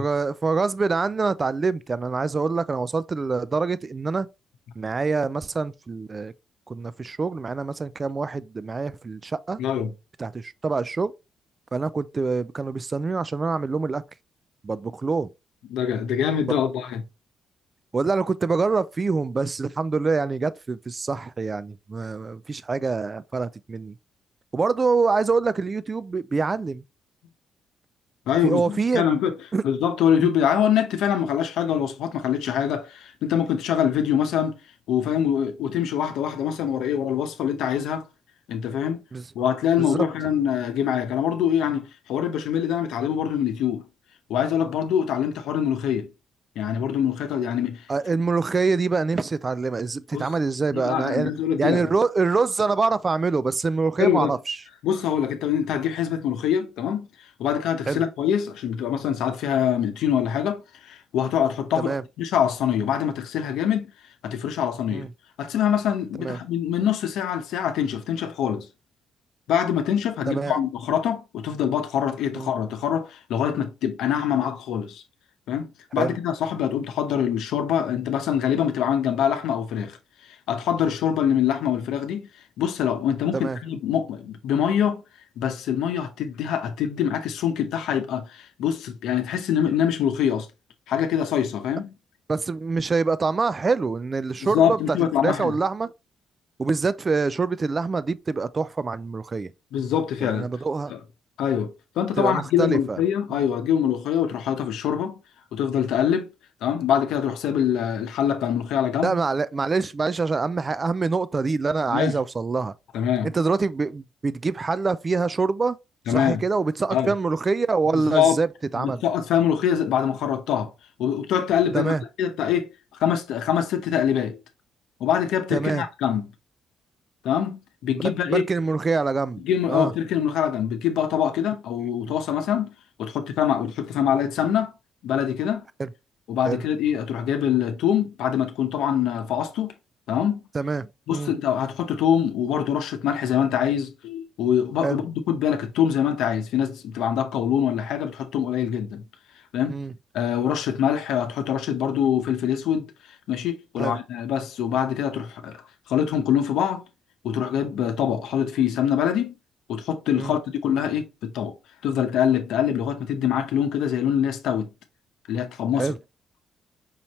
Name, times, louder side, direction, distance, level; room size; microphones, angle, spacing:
voice 1, 0.0-4.3 4.8-6.3 6.7-9.6 10.2-11.1 11.7-14.0 14.6-15.3 17.9-23.9 24.5-26.8 28.4-29.0 29.5-29.6 39.1-39.2 39.8-40.1 47.9-51.3 51.6-54.6 57.9-58.0 61.8-62.0 64.9-65.1 66.2-66.4 70.3-70.6 72.3-72.5 76.0-76.2 83.3-83.6 92.3-95.9 96.6-99.5 100.2-100.9 102.2-103.0 103.3-103.4 109.0-112.7 113.3-115.8 116.1-118.5 118.7-119.0 121.7-122.0 125.5-125.8 127.9-128.0 128.3-129.9 135.8-135.9 136.5-136.6 140.5-141.3 144.8-145.0 149.7-149.9 153.8-154.0 160.2-160.3 165.8-165.9, right 4 dB, 30° right, 0.3 m, -25 dB
voice 2, 9.6-9.9 15.7-17.0 28.3-29.3 29.6-34.6 34.9-38.0 38.5-39.0 39.3-43.8 44.3-46.1 46.6-47.9 50.1-50.3 50.7-51.9 54.0-54.3 54.8-57.1 57.4-63.9 64.2-65.1 65.4-68.7 69.5-75.0 75.5-80.0 80.5-82.3 82.6-85.0 85.4-90.5 90.9-91.9 94.4-95.6 99.7-100.5 100.9-101.0 101.4-105.2 105.5-106.3 106.6-109.2 111.9-112.2 112.9-113.3 116.1-116.4 116.9-117.1 117.9-118.4 118.7-120.7 121.0-122.7 123.0-124.4 125.0-126.3 127.2-128.5 129.4-132.7 133.0-134.7 135.0-135.6 136.3-139.7 140.1-140.4 141.1-149.0 149.5-149.8 150.1-152.9 153.3-155.6 155.9-156.8 157.2-159.3 159.7-161.5 161.8-164.7 165.3-165.9, left 9 dB, 85° left, 0.8 m, -24 dB
5.6 x 2.8 x 3.0 m
cardioid pair, 90°, 0 cm